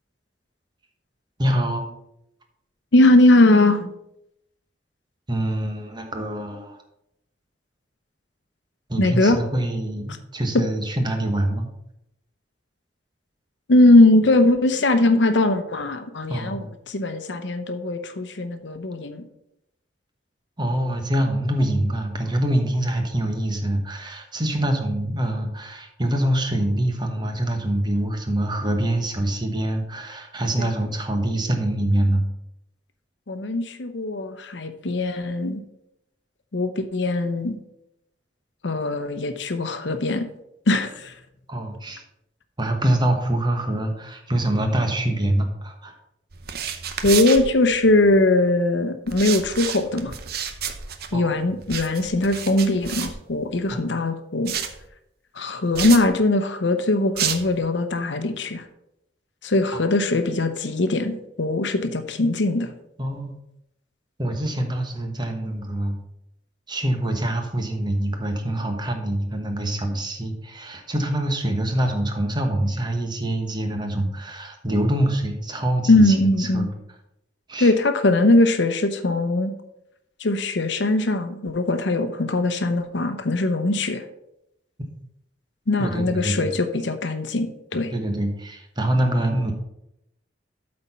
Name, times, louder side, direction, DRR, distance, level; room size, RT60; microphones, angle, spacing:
voice 1, 1.4-1.9 5.3-6.8 8.9-11.7 16.3-16.7 20.6-32.3 41.5-42.0 42.6-45.9 51.1-51.3 53.7-53.8 63.0-63.4 64.2-66.0 66.7-76.7 77.5-77.7 84.8-84.9 85.8-86.5 87.7-89.5, right 1 dB, 25° right, 5 dB, 1.1 m, -25 dB
voice 2, 2.9-3.9 9.0-9.4 13.7-19.2 30.6-30.7 33.3-35.6 36.5-37.6 38.6-40.3 40.7-41.1 47.0-50.1 51.1-54.5 55.3-58.6 59.4-62.7 75.9-76.7 77.6-79.5 80.2-84.0 85.7-87.9, left 2 dB, 75° left, 9 dB, 0.8 m, -20 dB
sound 1, 46.3-48.2 49.1-53.7 54.4-54.8 55.7-56.1 57.2-57.6, right 8 dB, 60° right, 0.7 m, -30 dB
8.3 x 4.3 x 5.5 m, 0.82 s
head